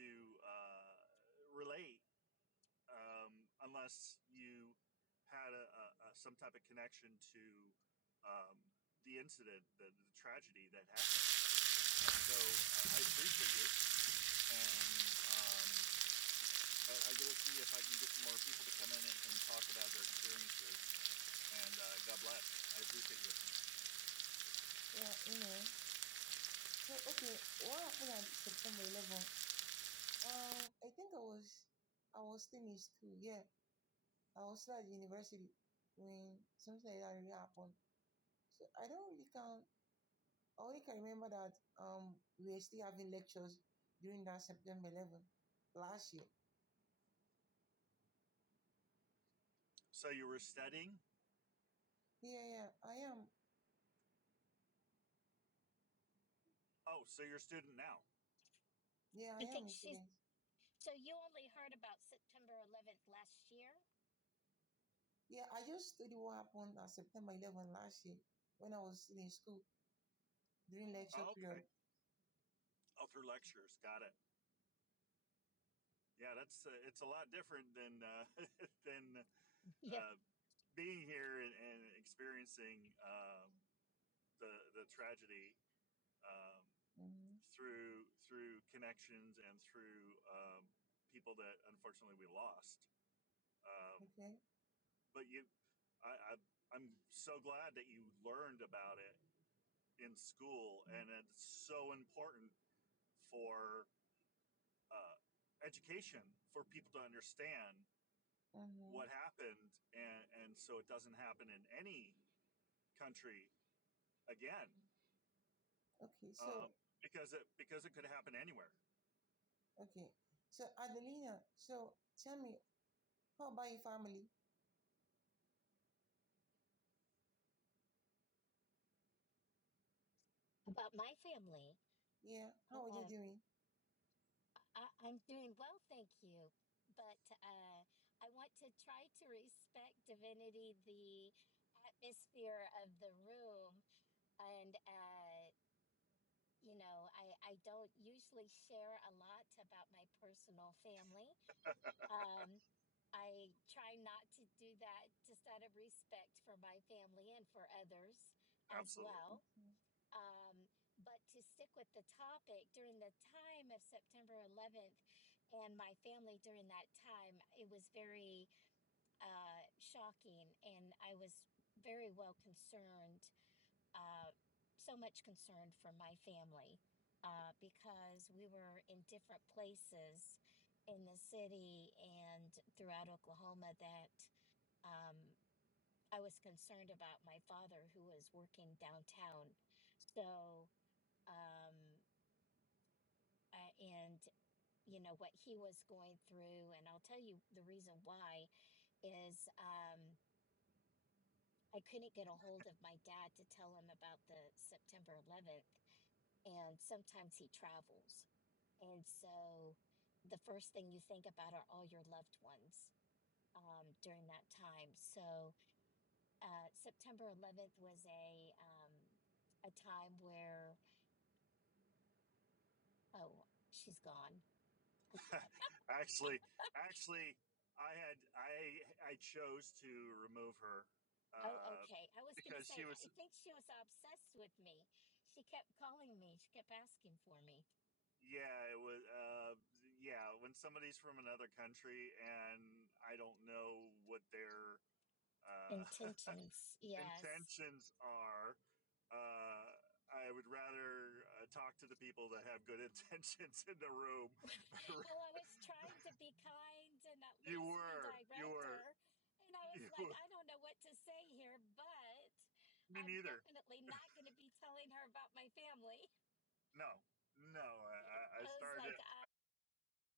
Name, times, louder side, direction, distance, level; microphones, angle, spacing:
voice 1, 0.0-2.0 2.9-4.7 5.3-7.7 8.2-8.6 9.0-11.2 12.1-13.7 14.5-15.8 16.9-20.9 21.5-23.3 49.9-51.0 56.9-58.0 71.1-71.6 73.0-74.1 76.2-79.5 79.9-80.1 80.7-83.6 84.4-85.5 86.2-86.6 87.5-90.7 91.1-92.8 93.6-94.1 95.1-95.5 96.0-96.4 96.7-99.2 100.0-102.5 103.2-103.9 104.9-105.2 105.6-107.8 108.9-112.1 113.0-113.5 114.3-114.9 116.4-116.7 117.1-118.7 151.6-152.1 152.4-152.5 158.7-159.2 225.1-225.6 225.9-226.4 226.7-227.3 227.8-230.9 231.3-231.9 232.4-233.1 238.2-244.8 245.4-245.9 246.3-246.4 247.0-248.6 249.1-249.8 250.1-255.1 255.8-256.0 257.4-258.8 259.7-260.2 262.9-263.4 263.9-264.0 266.7-267.0 267.4-269.3, right 4 dB, 50° right, 0.8 m, -54 dB
sound 1, 11.0-30.7, right 13 dB, 80° right, 0.6 m, -43 dB
voice 2, 24.9-25.8 26.3-26.5 26.8-29.3 30.2-31.7 32.1-33.5 34.4-35.5 36.0-37.8 38.5-39.7 40.6-43.6 44.0-45.3 45.7-46.3 52.2-53.3 59.1-60.1 65.3-68.2 68.6-69.6 70.7-71.6 87.0-87.4 94.0-94.4 100.9-101.0 108.5-109.1 116.0-116.7 119.8-120.1 120.5-122.6 123.4-124.3 132.2-133.4 159.3-159.7, right 2 dB, 20° right, 0.5 m, -56 dB
voice 3, 59.4-60.0 60.6-63.8 70.8-71.1 79.6-80.0 130.7-131.8 132.7-133.1 134.5-136.5 137.0-141.5 141.7-144.0 144.4-145.5 146.6-151.5 152.1-152.6 153.1-159.4 160.1-160.7 161.0-168.7 169.2-171.5 171.8-174.3 174.8-176.8 177.2-184.5 184.8-185.3 186.1-190.7 191.3-192.0 193.5-194.3 194.9-200.2 201.7-206.1 206.4-208.2 208.8-209.8 210.2-212.9 213.5-215.5 216.4-219.2 219.6-221.0 223.1-223.4 223.7-224.4 225.1-225.3 225.6-225.7 226.2-226.3 226.6-227.0 231.4-237.6 245.7-247.3 254.4-258.9 259.4-262.3 262.6-266.1 268.0-268.1 268.4-269.3, left 3 dB, 35° left, 0.8 m, -58 dB
head